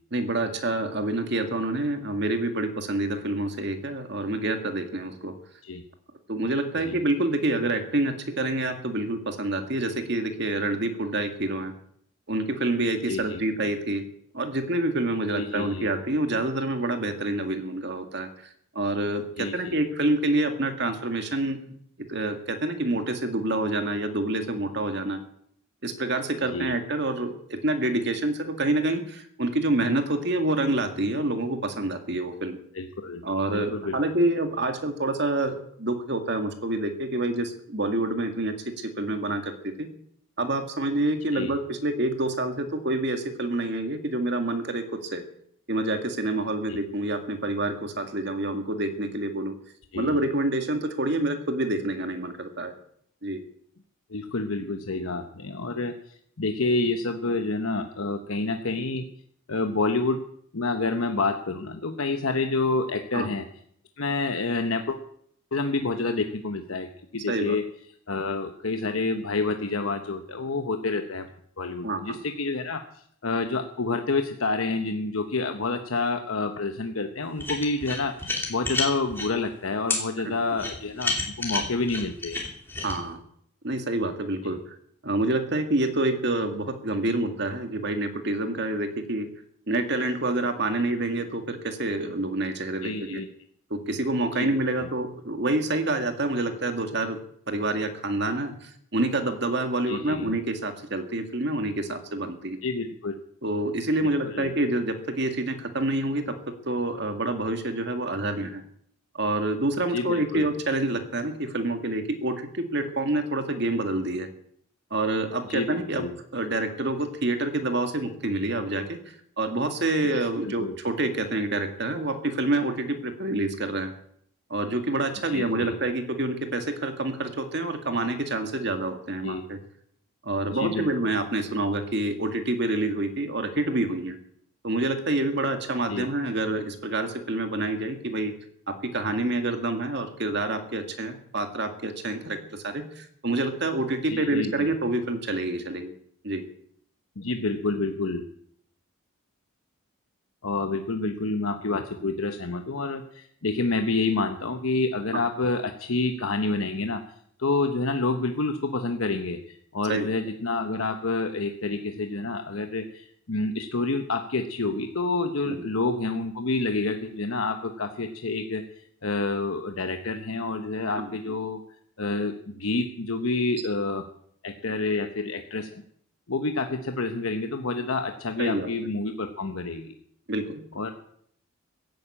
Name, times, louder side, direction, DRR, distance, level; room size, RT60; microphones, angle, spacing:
voice 1, 0.1-5.3 6.3-11.7 12.3-14.0 14.3-18.3 18.8-21.7 22.1-25.2 25.8-32.6 33.2-39.9 40.4-44.8 45.1-45.2 45.7-49.6 50.0-52.7 53.2-53.4 63.1-63.3 67.3-67.6 71.8-72.2 80.2-80.3 82.8-83.2 83.6-84.6 85.0-89.3 89.7-93.2 93.7-97.2 97.5-102.6 103.4-106.4 106.7-108.6 109.1-114.3 114.9-116.1 116.3-119.0 119.4-123.9 124.5-129.6 130.2-134.2 134.6-138.3 138.7-145.9 146.2-146.4 155.1-155.2 159.9-160.1 165.5-165.7 171.0-171.4 178.4-178.7 180.3-180.6, right 2 dB, 50° right, 7 dB, 2.0 m, -27 dB
voice 2, 13.1-13.4 15.3-15.9 19.4-19.8 26.5-26.7 32.7-33.3 33.5-34.0 41.3-41.5 46.7-46.8 49.9-50.2 54.1-55.9 56.4-59.0 59.5-60.2 60.5-63.5 64.0-65.0 65.5-67.6 68.1-71.3 71.6-72.8 73.2-82.4 84.4-84.5 92.8-93.3 94.4-94.5 99.9-100.3 102.6-103.1 104.3-104.5 109.9-110.5 115.5-115.7 116.0-116.1 120.4-120.7 125.2-125.7 129.2-129.5 130.5-130.9 135.9-136.1 144.0-144.7 147.2-148.2 150.4-157.0 157.4-168.6 169.0-171.6 172.0-174.0 174.4-175.8 176.3-179.9 180.8-180.9, left 3 dB, 80° left, 6 dB, 1.0 m, -28 dB
sound 1, 77.4-79.3 79.9-80.0 80.6-83.0, left 3 dB, 10° left, 2.8 m, -29 dB
15.5 x 9.3 x 8.6 m, 0.66 s
head